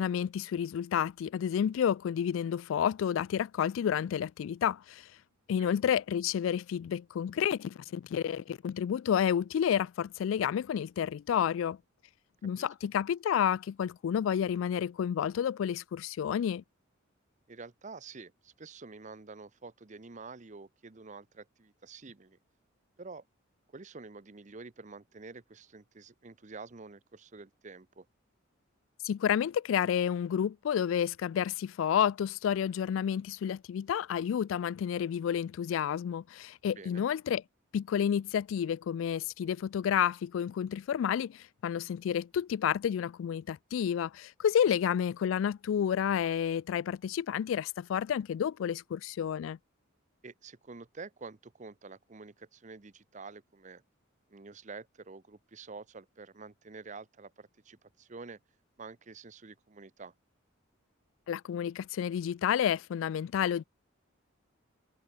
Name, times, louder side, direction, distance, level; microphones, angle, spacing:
voice 1, 0.0-5.1 5.5-11.8 12.4-16.6 29.0-37.4 37.7-49.6 61.3-63.6, left 8 dB, 75° left, 0.3 m, -30 dB
voice 2, 17.5-22.4 23.0-23.3 23.7-28.1 36.8-37.0 44.8-44.9 50.2-53.8 54.3-58.4 58.8-60.1, right 4 dB, 35° right, 0.8 m, -48 dB
head